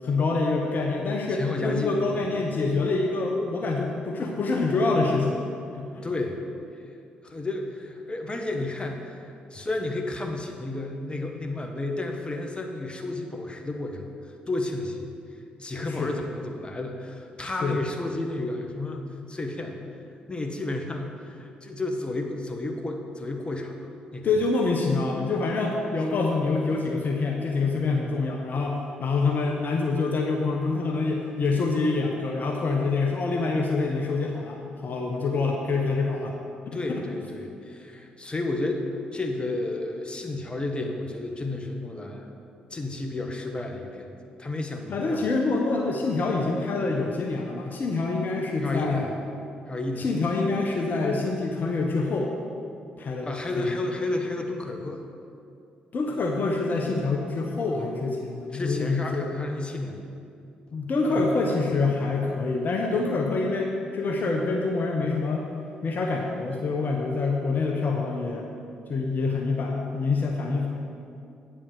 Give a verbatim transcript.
很高的一个概念，但是这个高概念解决了一个我感觉不是不是很重要的事情。对，和这个，而且你看，虽然你可以看不起那个那个那漫威，但是复联三那个收集宝石的过程多清晰，几颗宝石怎么怎么来的？他那个收集那个什么碎片，那个基本上就就走一走一个过走一个过程。对，就莫名其妙，就反正有告诉你有有几个碎片，这几个碎片很重要，然后然后他们男主就在这个过程中，他可能也也收集一两个，然后突然之间说哦，另外一个碎片已经收集好了，好，我们就够了，可以开始搞了。对对对，所以我觉得这个《信条》这电影，我觉得真的是诺兰近期比较失败的一个片子，他没想到。啊，但其实诺诺的《信条》已经拍了有些年了吧，《信条》应该是在二一年，《信条》应该是在《星际穿越》之后。拍的啊，还有还有还有还有敦刻尔克，敦刻尔克是在《信条》之后还是之前？之前是二二零一七年。敦刻尔克其实还可以，但是敦刻尔克因为这个事儿跟中国人没什么没啥感觉，所以我感觉在国内的票房也就也很一般，明显反应。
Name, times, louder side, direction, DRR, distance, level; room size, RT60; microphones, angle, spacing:
voice 1, 0.0-5.4 5.7-6.0 15.8-16.1 17.6-17.8 24.2-36.3 36.9-37.0 44.9-49.1 49.9-52.3 53.0-53.3 53.6-53.7 55.9-59.5 60.7-65.5 65.8-68.5 68.9-70.7, left 3 dB, 45° left, 0 dB, 1.0 m, -26 dB
voice 2, 1.3-1.9 6.0-6.4 7.2-15.0 15.6-19.8 20.3-23.7 24.1-24.3 36.7-42.3 42.7-44.1 44.4-45.4 48.6-49.1 49.7-50.1 53.2-55.0 58.5-60.0 61.1-61.4, left 2 dB, 25° left, 3 dB, 1.3 m, -32 dB
8.7 x 5.6 x 6.4 m, 2.5 s
hypercardioid pair, 45°, 4 cm